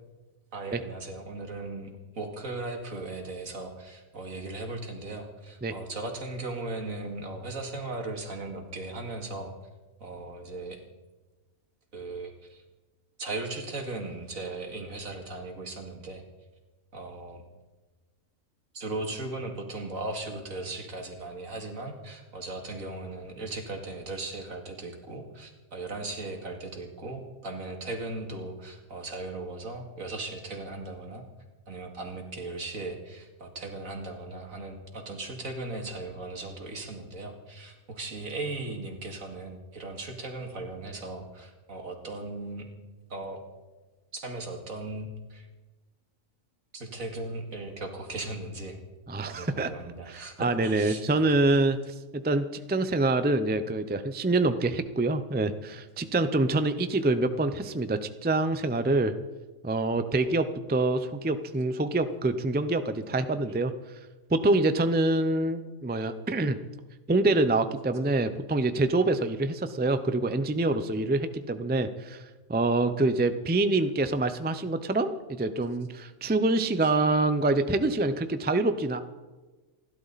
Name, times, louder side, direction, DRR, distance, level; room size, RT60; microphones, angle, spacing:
voice 1, 0.5-9.5 10.0-10.8 11.9-12.6 13.2-16.2 16.9-17.4 18.7-31.2 31.7-42.7 43.1-43.4 44.1-45.5 46.7-48.8 49.2-51.0, right 2 dB, 75° right, 3 dB, 2.7 m, -37 dB
voice 2, 49.1-49.7 50.1-51.8 52.1-59.1 59.6-63.7 64.3-66.6 67.1-72.2 72.5-79.0, right 2 dB, 10° right, 10 dB, 0.5 m, -26 dB
29.0 x 12.0 x 4.2 m, 1.2 s
omnidirectional pair, 1.4 m